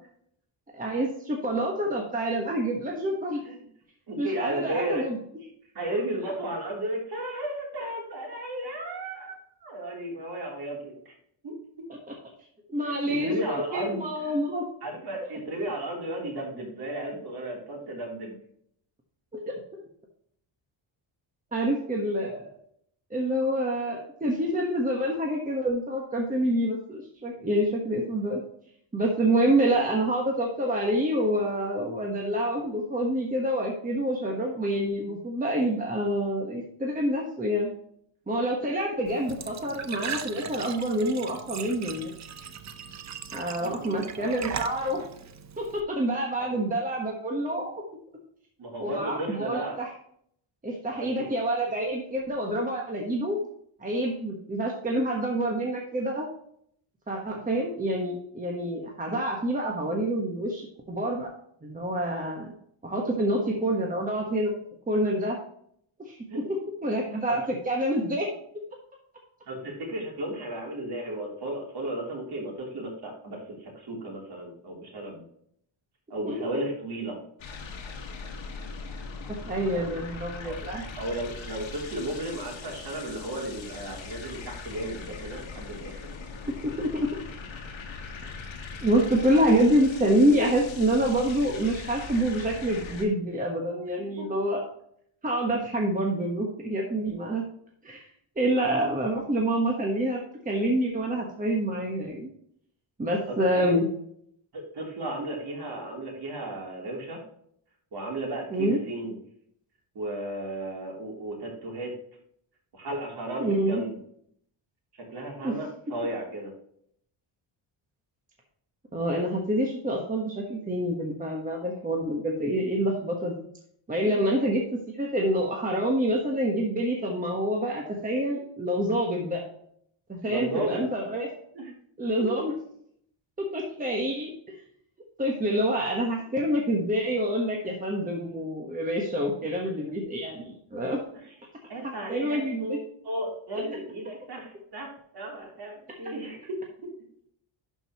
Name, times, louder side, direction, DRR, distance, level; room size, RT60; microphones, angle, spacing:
voice 1, 0.7-3.4 4.1-5.2 12.7-14.6 15.2-15.3 19.4-19.5 21.5-22.5 23.1-28.4 28.9-37.7 38.3-42.1 43.3-45.1 45.6-47.8 48.8-49.9 50.6-53.4 53.8-56.3 57.1-61.3 61.6-62.5 62.8-64.5 64.9-65.4 66.0-66.2 66.5-68.3 76.2-76.6 79.5-80.8 86.6-87.1 88.8-94.6 95.2-97.4 97.8-98.0 98.4-102.3 103.0-103.9 108.5-108.8 113.4-113.8 115.4-115.5 118.9-123.4 123.9-129.4 130.1-131.3 132.0-132.5 133.4-134.3 135.2-141.0 142.1-142.8, right 1 dB, 15° right, 0 dB, 1.3 m, -27 dB
voice 2, 4.1-5.1 5.4-5.5 5.8-11.1 11.4-11.5 12.8-14.4 14.8-18.4 43.5-44.7 46.4-46.6 48.6-49.8 51.0-51.3 66.3-66.4 67.3-67.4 69.5-75.2 76.1-77.2 79.7-79.9 80.4-80.6 81.0-86.0 94.0-94.3 103.3-103.8 104.5-107.2 107.9-109.2 110.0-112.0 112.7-113.9 115.1-116.5 124.1-124.3 130.2-130.9 131.5-131.7 141.7-142.8 143.0-146.9, right 1 dB, 50° right, -1 dB, 3.4 m, -34 dB
Glass / Trickle dribble / Fill (with liquid), 39.1-45.8, right 7 dB, 35° right, 0.6 m, -39 dB
sound 1, 77.4-93.1, left 4 dB, 75° left, 1.8 m, -40 dB
11.5 x 5.3 x 3.0 m, 0.66 s
wide cardioid pair, 175°, 48 cm